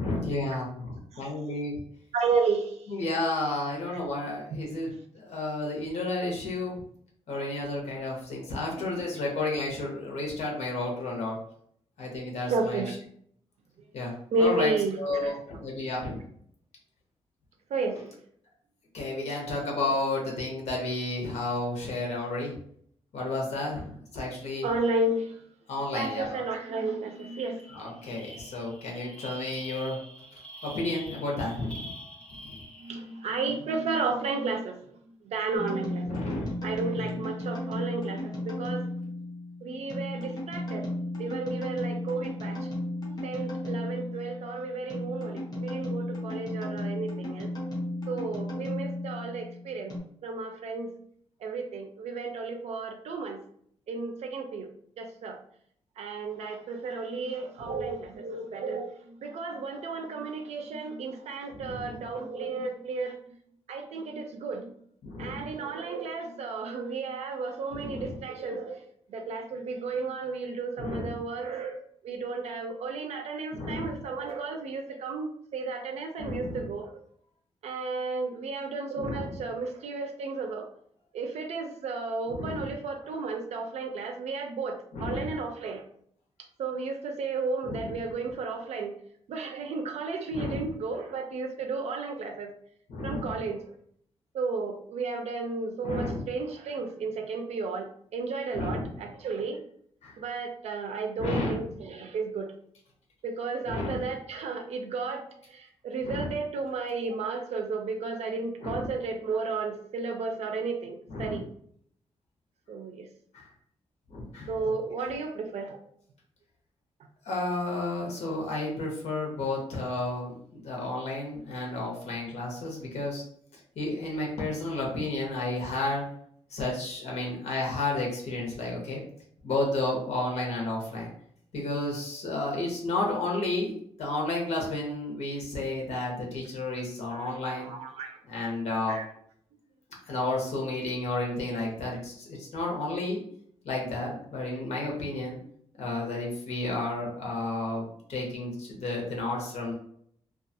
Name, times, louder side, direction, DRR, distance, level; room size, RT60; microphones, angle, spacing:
voice 1, 0.0-1.8 2.9-6.8 7.3-11.4 12.0-12.8 13.9-14.7 15.0-16.2 18.9-22.6 23.1-24.7 25.7-26.4 27.7-30.0 30.6-31.9 32.4-32.6 36.0-36.6 36.9-37.1 57.6-57.7 61.5-62.0 65.0-65.5 67.7-68.2 70.8-71.1 73.5-74.0 76.2-76.6 79.0-79.4 82.3-82.7 84.9-85.3 87.6-87.9 90.3-90.7 92.9-93.4 95.8-96.2 98.5-98.9 100.0-100.2 101.2-101.6 103.7-104.0 106.0-106.3 108.6-108.9 111.1-111.4 113.3-113.5 114.1-114.7 117.2-123.2 123.8-126.0 126.5-129.0 129.4-131.1 131.5-133.7 134.0-137.7 138.3-139.0 140.1-143.2 143.6-145.4 145.8-149.7, left 2 dB, 85° left, -1 dB, 0.8 m, -32 dB
voice 2, 2.1-2.8 3.9-4.0 8.8-8.9 12.5-12.9 14.3-15.3 17.7-18.1 19.2-19.3 24.6-25.4 25.9-28.1 32.8-36.3 36.6-38.8 39.6-40.9 41.2-42.7 43.2-47.5 48.1-49.9 50.2-50.9 51.4-53.4 53.9-54.7 55.0-55.4 56.0-63.4 63.7-64.7 65.2-68.8 69.1-71.8 72.0-77.0 77.6-80.7 81.1-85.8 86.6-89.0 89.3-92.5 93.0-93.6 94.3-99.6 100.2-102.5 103.2-111.5 112.7-113.1 114.5-115.8 137.1-137.3 137.6-138.2 138.9-139.1, right 3 dB, 80° right, 4 dB, 0.5 m, -33 dB
sound 1, 26.4-26.6 26.9-33.3, equal, 10° left, 0.4 m, -46 dB
sound 2, 35.5-50.0, left 1 dB, 35° left, 0.8 m, -34 dB
2.4 x 2.3 x 2.6 m, 0.64 s
wide cardioid pair, 155°, 11 cm